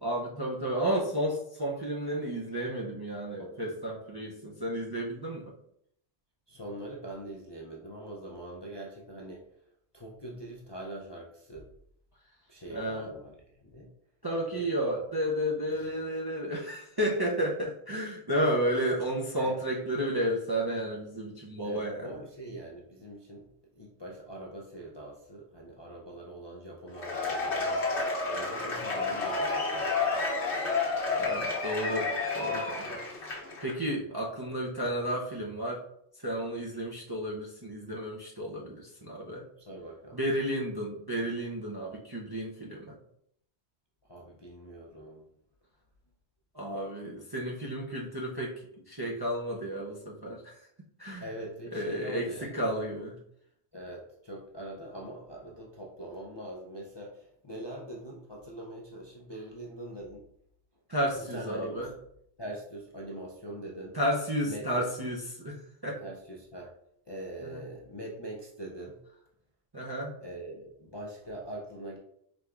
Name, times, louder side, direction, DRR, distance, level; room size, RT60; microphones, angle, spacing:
voice 1, 0.0-5.4 12.7-13.1 14.2-22.2 31.2-33.3 33.6-35.8 36.2-39.4 40.1-43.0 46.5-50.7 51.0-51.3 51.7-53.2 60.9-61.9 63.9-66.0 67.4-67.6 69.7-70.1, equal, 30° right, -3 dB, 0.4 m, -32 dB
voice 2, 6.5-9.4 9.9-11.7 12.5-13.9 14.5-14.7 15.0-15.1 15.7-16.0 19.4-19.6 21.6-23.5 23.8-27.9 28.3-29.9 39.6-40.2 44.1-45.2 51.2-52.7 53.7-60.2 61.2-61.9 62.4-64.0 64.4-64.9 66.0-66.7 67.1-69.0 70.2-72.0, right 1 dB, 35° left, -3 dB, 0.4 m, -42 dB
Cheering / Applause / Crowd, 26.9-33.7, left 3 dB, 75° left, 1.3 m, -30 dB
4.8 x 3.4 x 2.4 m, 0.71 s
omnidirectional pair, 1.2 m